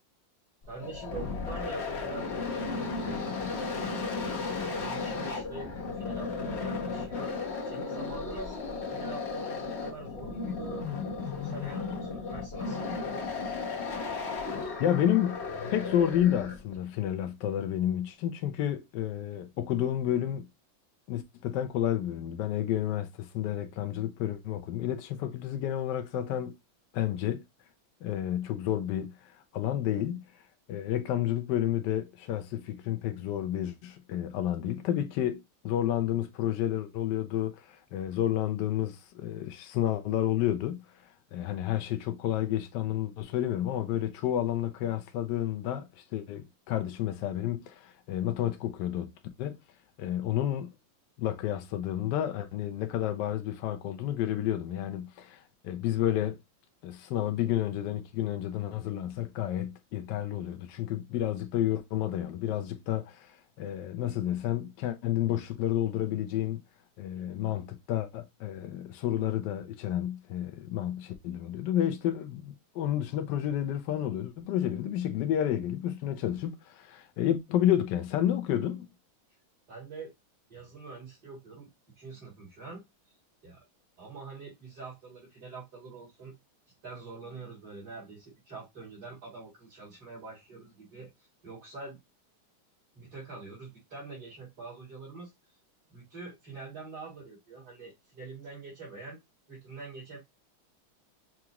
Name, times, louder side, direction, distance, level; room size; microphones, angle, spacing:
sound 1, 0.6-16.7, left 4 dB, 45° left, 0.9 m, -35 dB
voice 1, 0.7-3.2 4.3-7.3 7.6-10.9 11.2-13.2 67.1-67.4 79.7-80.1 80.5-81.7 82.0-82.8 83.4-83.6 84.0-86.3 86.8-92.0 92.9-95.3 95.9-99.2 99.5-100.2, right 4 dB, 55° right, 3.2 m, -44 dB
voice 2, 14.8-15.4 15.7-20.5 21.1-26.5 26.9-27.4 28.0-30.2 30.7-49.1 49.4-49.6 50.0-50.7 51.2-56.4 56.8-66.6 67.0-78.9, left 11 dB, 70° left, 1.1 m, -30 dB
5.9 x 2.4 x 2.9 m
omnidirectional pair, 2.2 m